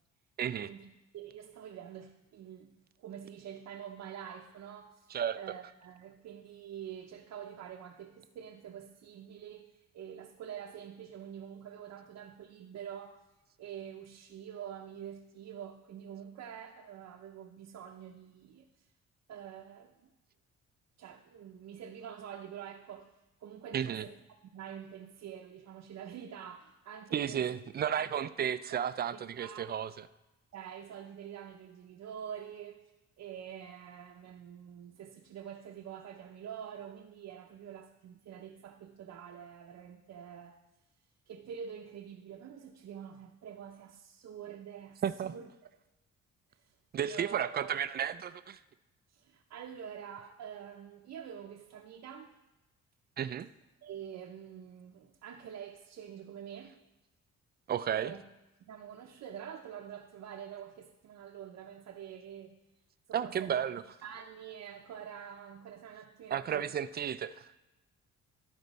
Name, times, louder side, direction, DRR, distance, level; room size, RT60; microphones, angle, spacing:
voice 1, 0.4-0.7 5.1-5.4 23.7-24.1 27.1-30.1 45.0-45.3 46.9-48.6 53.2-53.5 57.7-58.1 63.1-63.8 66.3-67.5, right 9 dB, 35° right, 14 dB, 0.4 m, -33 dB
voice 2, 1.1-5.1 5.3-9.7 9.9-13.2 13.6-18.7 19.3-19.9 21.0-23.1 23.4-24.2 24.4-27.5 28.2-28.3 29.1-29.7 30.5-32.8 33.2-40.6 41.3-45.5 46.5-46.7 47.0-47.8 49.1-52.3 53.8-56.8 57.9-58.2 58.6-62.5 63.1-66.7, right 9 dB, 60° right, 1 dB, 0.7 m, -46 dB
12.5 x 4.3 x 4.0 m, 1.0 s
cardioid pair, 90°, 30 cm